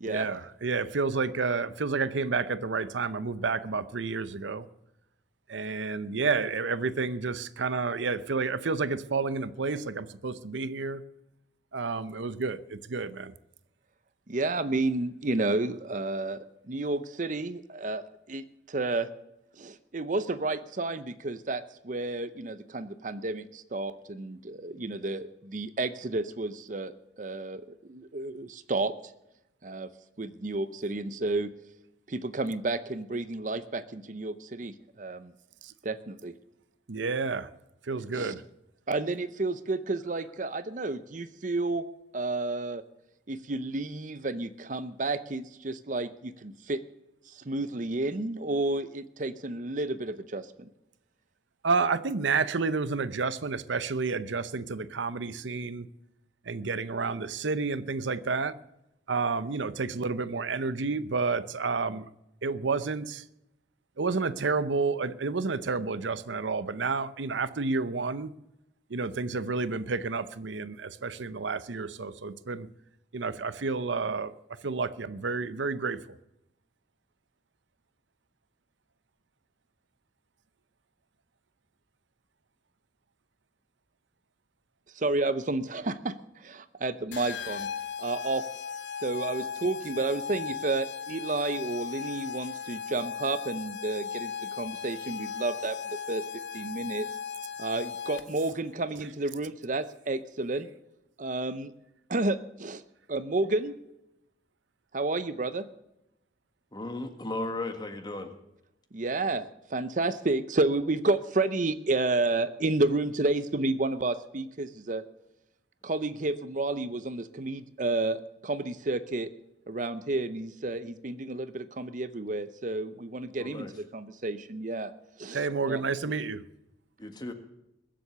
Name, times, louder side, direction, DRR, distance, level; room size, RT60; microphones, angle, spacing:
voice 1, 0.1-4.6 5.5-11.0 11.7-13.3 36.9-37.5 37.9-38.4 51.6-55.9 56.5-58.5 59.1-62.1 62.4-63.2 64.0-68.3 68.9-72.7 73.1-74.3 74.6-76.0 125.3-126.4, right 4 dB, 75° right, 15 dB, 0.7 m, -30 dB
voice 2, 14.3-19.1 19.6-27.6 27.9-28.9 29.6-29.9 30.2-31.5 32.1-35.3 35.8-36.3 38.1-38.3 38.9-41.8 42.1-42.8 43.3-46.8 47.3-50.7 84.9-87.7 88.0-88.5 89.0-96.3 96.5-97.1 97.6-100.7 101.2-101.7 102.1-102.8 103.1-103.7 104.9-105.6 108.9-115.0 115.8-119.3 119.7-124.9 125.2-125.8, right 2 dB, 40° right, 13 dB, 0.7 m, -31 dB
sound 1, 87.1-98.5, left 7 dB, 80° left, 1.1 m, -37 dB
voice 3, 106.7-108.3 123.4-123.7 127.0-127.3, left 2 dB, 20° left, 7 dB, 1.6 m, -35 dB
22.0 x 7.7 x 6.9 m, 0.87 s
head